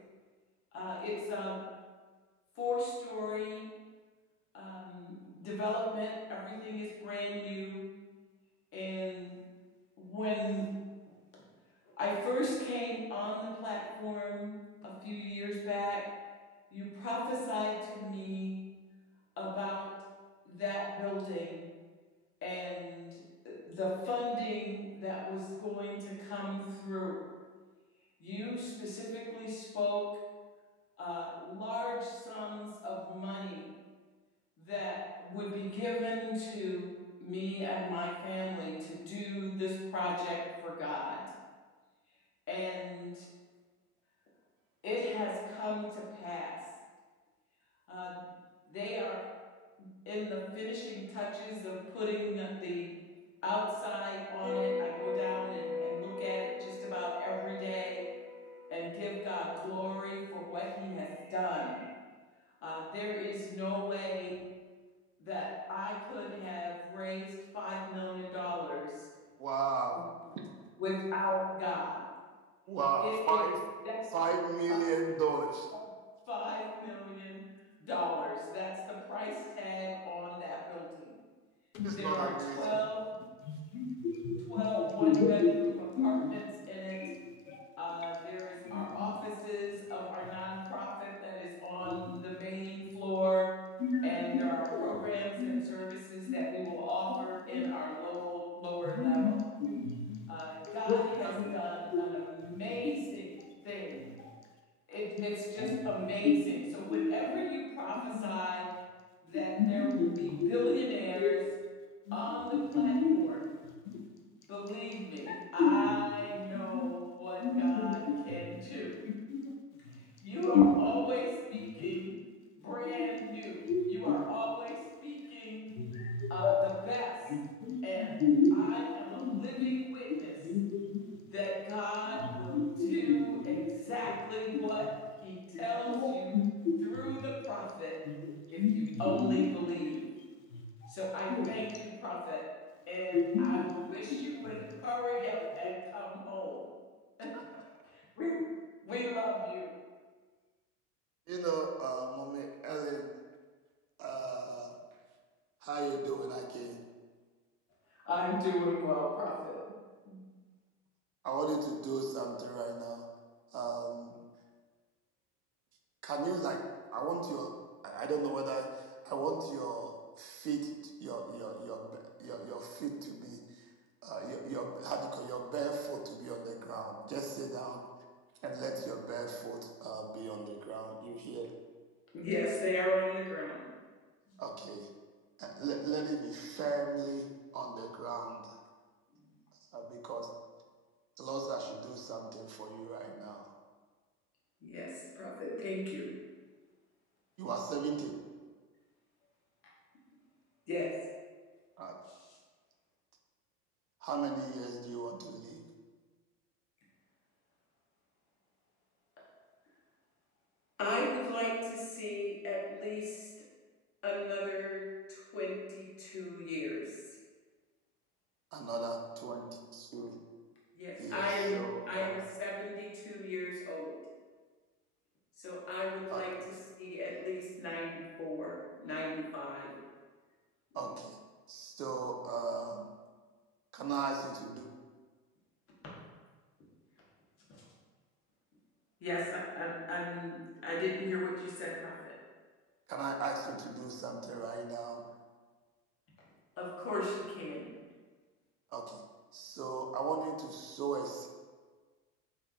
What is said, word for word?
Uh, it's a four-story um, development. Everything is brand new. And when I first came on the platform a few years back, you prophesied to me about that building and the funding that was going to come through. You specifically spoke uh, large sums of money that would be given to me and my family to do this project for God. And it has come to pass. Uh, they are in the finishing touches of putting the outside on it. I go down and, and look at it just about every day and give God glory for what He has done. Uh, there is no way that I could have raised five million dollars. Wow. Without God. Wow. It, five, it, five million dollars. Five million dollars. That's the price tag on that building. It's there are twelve, twelve one-bedroom apartments in it. Uh, there is our offices of our nonprofit that is on the main floor, and there are programs and services that we will offer in our low, lower level. Uh, God has done an amazing thing. It, it's just amazing. So whenever you prophesy that there will be billionaires on the platform, believe me, I know what God can do. You are always speaking brand new. You are always speaking uh, the best. And I am a living witness that God will do exactly what He tells you through the prophet if you only believe. So I thank you, prophet. And I wish you would hurry up and come home. we, we love you. You know, uh, Mommy Ellen, uh, how you doing again? I'm doing well, prophet. I wanted to do something right now. Um, can you, like, I want your, I don't know whether, I want your feet, your your your your, your feet to be, uh, your, your how do you call your bare foot to be on the ground. Just sit down and let your bare foot uh, be on the ground. You hear? Yes, they are on the ground. Okay, and let, let it be firmly on the ground uh, because the Lord should do something for you right now. Yes, prophet. Thank you. You are seventy. Yes. Right. How many years do you want to live? I would like to see at least another twenty-two years. Another twenty-two. Yes, years. I am. I am seventy-two years old. So I would like to see at least ninety-four, ninety-five. Okay, so uh, can I ask you to do? Yes, I, I, I'm, I didn't hear what you said, prophet. Can I ask you to do something right now? Of course you can. Okay, so I want you to sow a,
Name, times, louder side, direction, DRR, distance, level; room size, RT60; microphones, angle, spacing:
voice 1, 0.7-1.6 2.5-3.7 4.5-7.8 8.7-9.4 10.0-10.7 12.0-14.6 14.8-16.0 16.7-18.6 19.4-19.9 20.5-21.6 22.4-27.3 28.2-30.0 31.0-33.7 34.6-36.9 37.2-41.2 42.5-43.3 44.8-46.5 47.9-48.1 48.7-49.2 49.8-52.9 53.4-58.0 58.7-61.8 62.6-64.4 65.2-69.1 69.9-70.0 70.8-72.0 73.0-73.4 73.8-74.0 74.7-74.8 76.3-77.4 77.8-81.1 81.9-83.2 84.5-87.0 87.8-93.5 94.0-99.4 100.3-104.1 104.9-108.7 109.2-111.4 112.1-113.4 114.5-119.0 120.2-122.1 122.6-123.6 123.9-125.7 126.3-127.1 127.8-128.2 128.5-130.3 131.3-133.6 133.9-134.9 135.2-136.4 136.8-138.0 138.5-140.0 140.9-142.5 142.9-146.7 147.2-147.7 148.2-148.4 148.8-149.7 158.0-159.6 160.0-160.2 182.1-183.7 194.6-196.1 200.7-200.9 202.1-202.3 210.8-213.3 214.0-214.8 215.1-216.9 220.7-223.9 225.4-226.3 226.8-229.7 239.0-242.2 246.6-247.7, left 1 dB, 30° left, -5 dB, 0.9 m, -37 dB
sound 1, 54.4-61.9, left 4 dB, ahead, 0.5 m, -40 dB
voice 2, 69.4-70.0 70.4-70.5 72.7-73.6 74.1-75.7 81.8-82.7 101.2-101.4 147.3-147.4 151.3-153.1 154.0-154.8 155.6-156.8 161.2-163.0 163.5-164.2 166.0-166.6 166.9-167.5 167.8-173.7 174.0-177.8 178.4-181.5 184.4-184.9 185.4-187.3 187.5-188.6 189.7-190.3 191.2-193.5 197.4-198.1 201.8-202.0 204.0-205.7 218.5-220.2 221.0-222.2 226.1-226.2 230.7-231.2 231.5-232.9 233.7-234.7 242.9-245.0 248.7-249.0 249.3-251.3, right 5 dB, 70° right, 3 dB, 0.5 m, -37 dB
voice 3, 83.4-85.5 86.0-86.3 86.9-87.2 87.5-87.6 88.6-89.1 89.5-89.6 91.8-92.0 93.8-94.9 95.4-95.6 96.3-96.4 97.5-97.7 98.9-100.2 100.7-101.1 101.3-101.5 101.9-102.0 102.6-102.7 105.2-105.3 105.6-105.8 106.2-106.4 106.9-107.1 108.0-108.3 109.3-110.6 111.1-111.5 112.1-113.2 113.9-114.0 115.3-115.9 116.7-116.8 117.3-118.2 119.3-119.5 120.5-120.9 121.8-122.0 122.8-123.1 123.7-124.2 125.8-126.6 127.3-128.7 129.1-129.8 130.1-131.2 132.1-133.2 133.5-133.7 134.5-134.6 135.5-137.0 138.1-139.4 139.9-140.1 140.5-140.6 141.3-141.5 143.1-143.6 144.0-144.3, left 5 dB, 65° left, 2 dB, 0.5 m, -31 dB
3.3 x 2.5 x 2.5 m, 1.4 s
figure-of-eight pair, 75°, 46 cm